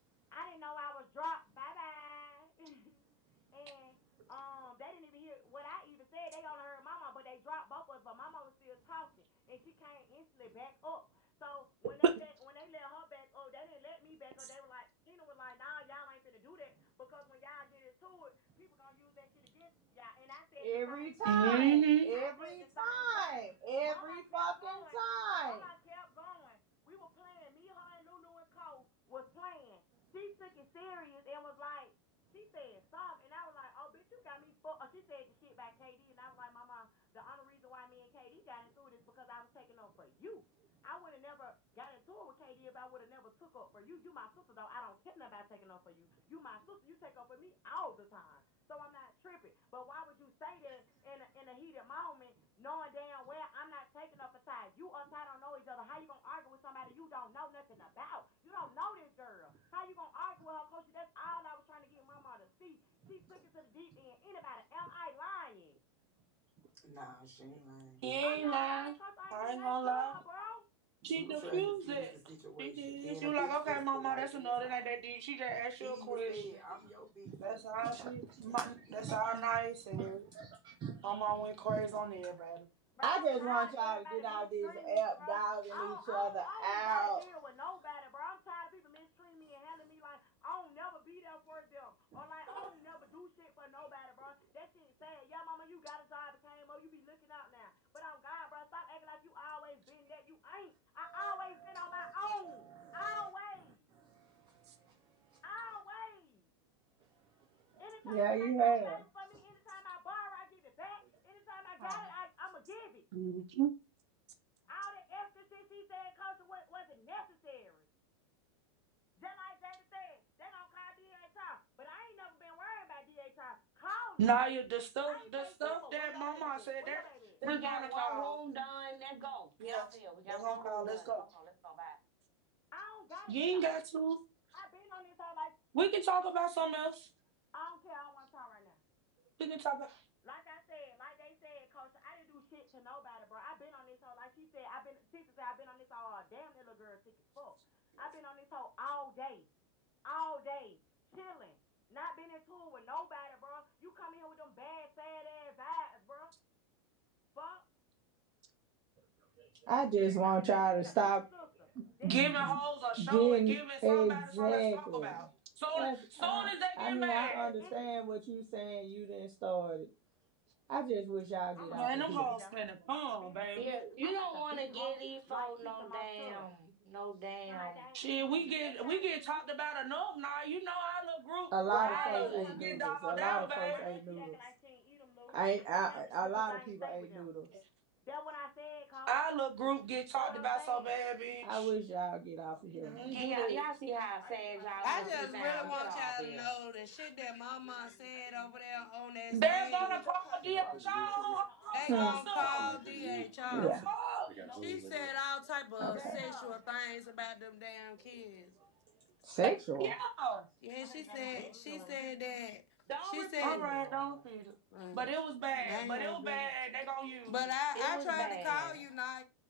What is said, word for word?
I didn't know I was dropped. Bye-bye. And um, they didn't even hear what I even said. They only heard Mama, but they dropped both of us. But Mama was still talking, and she came instantly back up. So when they let, when they let her back up, they didn't let me back up. They were like, Tina was like, nah, y'all ain't finna do that, because when y'all get into it, people gonna use that shit against y'all. And I said every time, mm-hmm. every time, every fucking time. Mama kept going. We were playing. Me, her, and Lulu and Cole was playing. She took it serious and was like, she said stop, and I was like, oh bitch, you got me fucked. Oh, she said the shit about K D, and I was like, Mama, the only reason why me and K D got into it is because I was taking up for you. I would have never got into it with K D if I would have never took up for you. You my sister, though. I don't care nothing about taking up for you. You my sister. You take up for me all the time. So I'm not tripping. But why would you say that in a, in a heated moment, knowing damn well I'm not taking up for Ty? You or Ty don't know each other. How you gonna argue with somebody you don't know nothing about? You don't know this girl. How you gonna argue with her, Coach? That's all I was trying to get Mama to see. She took it to the deep end. Anybody? Am I lying? Nah, she ain't lying. She ain't lying. I ain't gonna lie, bro. She diffused it. She did. She was like, okay, Mama, that's another night that deep. She just asked you a question. That's all she, that's all nice. And Mama went crazy on everybody. I just want y'all to get out this app dogging each other out. I don't deal with nobody, bro. I'm tired of people mistreating me and handling me like I don't never be there for them. Or like I don't never do shit for nobody, bro. That shit sad. Yeah, Mama, you got a job that came up. You be looking out now. But on God, bro, stop acting like you always been that. You ain't. I always been on my own. Always. Always. Anytime yeah, you have. For me, anytime I borrow, I give it back. Anytime I got it, I, I'ma give it. Mm-hmm. All the extra shit she said, Coach, wasn't necessary. Just like David said, they gonna call D H R, but I ain't never been worried about D H R. Call me. Nah, you, the stuff, the stuff that Mama said, that we got one room done. Let's go. Yeah, we got one room. Let's go. Let's go back. I don't got it. You ain't got to. I've been on this all like. We can talk about something else. I don't care. I don't want to talk right now. We can talk about. Like I said, like they said, Coach, I didn't do shit to nobody, bro. I've been on this whole, like she said, I've been, sister said, I've been on this whole, uh, damn little girl sick as fuck. I've been on this whole all day, all day, chilling, not been into it with nobody, bro. You come in here with them bad, sad ass vibes, bro. Fuck. I just want y'all to stop giving hoes a show and giving somebody exactly. something to talk about. So soon as they get I mean, mad. I understand what you saying. You didn't start it. I just wish y'all get out. Man, them hoes spending fun, baby. Yeah, you don't want to get these folks no damn, no damn. Shit, we get we get talked about enough now. You know our little group. A lot of folks ate noodles. A lot of folks ate noodles. I, I, a lot of people ate noodles. That's what I said, Carl. Our little group get talked about so bad, bitch. I wish y'all get off of here. Mm-hmm. Yeah, y'all see how sad y'all I just really want y'all to know the shit that Mama said over there on that They're stage. Gonna call D H R. They gonna call D H R. Yeah. She said all type of okay. sexual things about them damn kids. Sexual? Yeah. Yeah, she said she said that. Don't she said, all right, don't feed it. But it was bad. But it was bad. They gonna use. But I, I tried bad. to call you, Nike.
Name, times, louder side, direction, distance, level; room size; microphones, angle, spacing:
voice 1, 0.3-2.9 3.5-4.0 4.3-9.1 9.5-11.0 11.4-16.7 17.1-19.7 20.0-21.5 22.1-23.5 23.8-25.0 25.4-26.6 26.9-29.8 30.1-31.9 32.3-36.9 37.1-40.4 40.8-48.4 48.7-52.3 52.6-62.8 63.1-65.8 68.2-70.6 83.0-85.4 85.7-102.7 102.9-103.8 105.4-106.4 107.8-113.0 114.7-117.8 119.2-124.3 125.1-127.4 132.7-133.7 134.5-135.5 137.5-138.8 140.2-147.0 147.4-147.5 148.0-149.4 150.0-150.8 151.1-151.6 151.9-156.3 157.4-157.6 160.2-161.5 162.0-162.4 167.3-167.9 171.6-172.6 172.9-173.4 174.0-175.0 175.3-176.5 177.5-179.5 182.2-182.6 183.1-185.4 185.7-187.3 188.1-189.1 190.2-190.9 194.2-195.1 195.8-195.9 196.4-196.5 197.5-198.8 199.9-200.8 201.1-202.2 204.4-204.8 205.9-206.6 210.8-212.0, left 3 dB, 20° left, 0.6 m, -49 dB
voice 2, 20.6-21.8 22.0-25.6 77.8-78.1 79.0-79.2 79.9-81.2 81.7-81.8 83.0-87.2 92.5-92.7 108.0-109.0 111.8-111.9 159.6-161.2 162.1-162.6 163.0-163.6 163.8-165.3 165.7-166.5 166.8-169.9 170.7-172.3 181.5-184.3 185.3-187.5 191.4-193.1 201.0-201.3 201.9-202.1 202.6-203.2 203.5-203.9 204.4-205.0 205.8-205.9 209.2-209.9, right 7 dB, 30° right, 0.5 m, -35 dB
voice 3, 21.2-22.1 68.0-68.9 69.3-70.1 71.0-72.1 72.6-76.4 77.4-80.3 81.0-82.7 113.1-113.7 124.2-127.0 127.4-128.4 129.6-129.9 130.3-131.2 133.3-134.2 135.7-137.1 139.4-140.0 162.0-165.3 165.6-167.5 171.7-173.8 177.9-181.5 181.9-184.0 187.5-187.6 189.1-191.7 192.7-193.6 199.3-202.6 203.6-204.3 209.8-210.5 213.4-214.5 214.9-217.4, right 8 dB, 70° right, 0.7 m, -36 dB
voice 4, 66.7-68.0 71.0-74.9 75.7-77.9 78.5-79.2, right 2 dB, 15° right, 2.6 m, -50 dB
voice 5, 127.4-132.0 173.6-177.8 181.7-182.7 193.1-196.5 212.9-214.2 217.7-218.7, right 6 dB, 50° right, 0.9 m, -41 dB
voice 6, 194.8-200.0 201.7-203.7 204.6-208.5 210.6-212.6 213.1-213.6 214.7-215.1 215.5-216.5 217.3-219.2, left 9 dB, 70° left, 0.6 m, -40 dB
4.3 x 2.4 x 3.3 m
hypercardioid pair, 125°, 15 cm